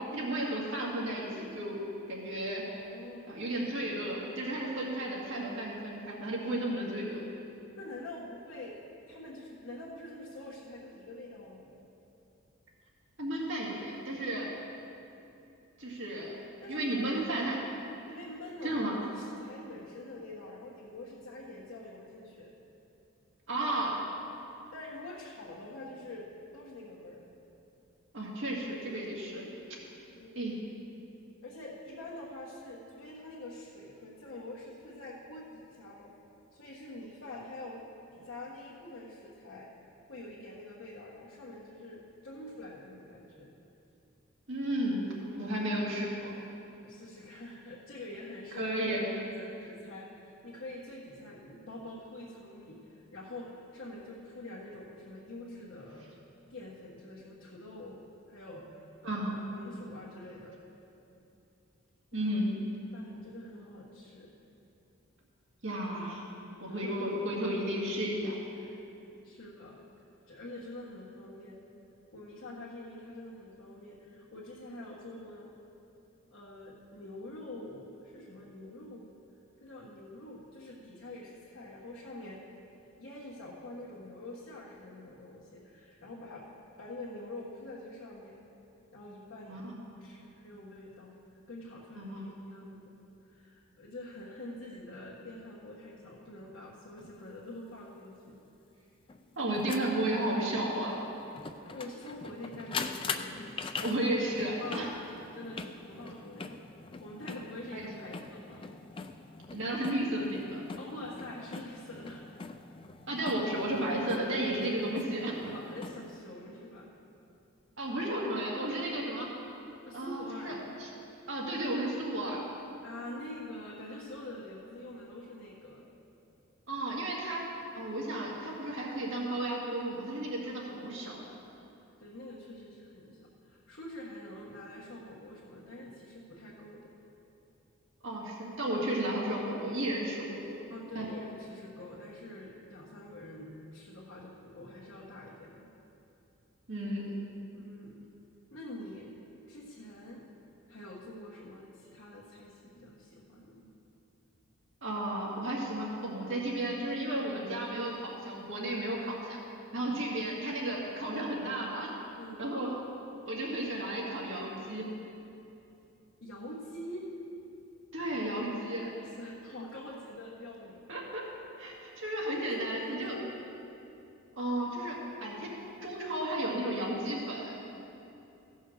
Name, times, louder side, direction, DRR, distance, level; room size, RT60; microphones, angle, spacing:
voice 1, 0.1-1.8 2.1-2.6 3.3-7.2 13.2-14.5 15.8-16.3 16.7-17.5 18.6-19.0 23.5-24.0 28.1-29.5 30.3-30.6 44.5-45.1 45.4-46.3 48.6-49.0 59.0-59.4 62.1-62.6 65.6-66.3 66.6-68.4 89.5-89.7 92.0-92.3 99.4-101.0 103.8-104.9 107.7-107.9 109.5-110.6 113.1-115.4 117.8-119.3 119.9-120.9 121.3-122.4 126.7-127.4 127.7-131.2 138.0-140.6 141.0-141.1 146.7-147.2 154.8-159.4 159.7-161.9 162.4-162.7 163.3-164.9 167.9-168.9 170.9-171.3 171.6-173.2 174.4-175.5 175.8-177.5, right 1 dB, 65° right, -4 dB, 2.1 m, -33 dB
voice 2, 2.7-3.2 6.6-6.9 7.7-8.8 9.1-11.7 16.6-17.6 18.1-22.5 24.7-26.3 26.5-27.2 30.1-30.4 31.4-36.1 36.5-37.8 38.1-39.7 40.0-43.5 45.2-45.5 46.8-56.0 56.5-58.0 58.3-59.2 59.5-60.5 62.1-62.4 62.9-64.3 66.8-67.1 68.6-68.7 69.2-69.8 70.3-71.6 72.1-75.5 76.3-79.1 79.6-82.4 83.0-86.5 86.8-88.3 88.9-91.1 91.5-92.9 93.2-98.3 101.6-103.5 104.6-104.9 105.3-106.6 107.0-108.6 110.8-112.2 115.4-116.9 118.6-118.9 119.8-120.8 122.8-125.8 130.4-130.7 132.0-136.9 140.1-140.3 140.7-145.7 147.5-148.1 148.5-149.1 149.5-150.2 150.7-153.7 159.8-160.0 162.1-162.5 166.2-167.1 168.9-170.8 171.9-172.0 172.3-173.4, left 1 dB, 70° left, -6 dB, 1.5 m, -46 dB
sound 1, 97.0-97.1 99.1-116.2, left 4 dB, 25° left, 0.3 m, -43 dB
15.5 x 5.5 x 6.4 m, 2.8 s
head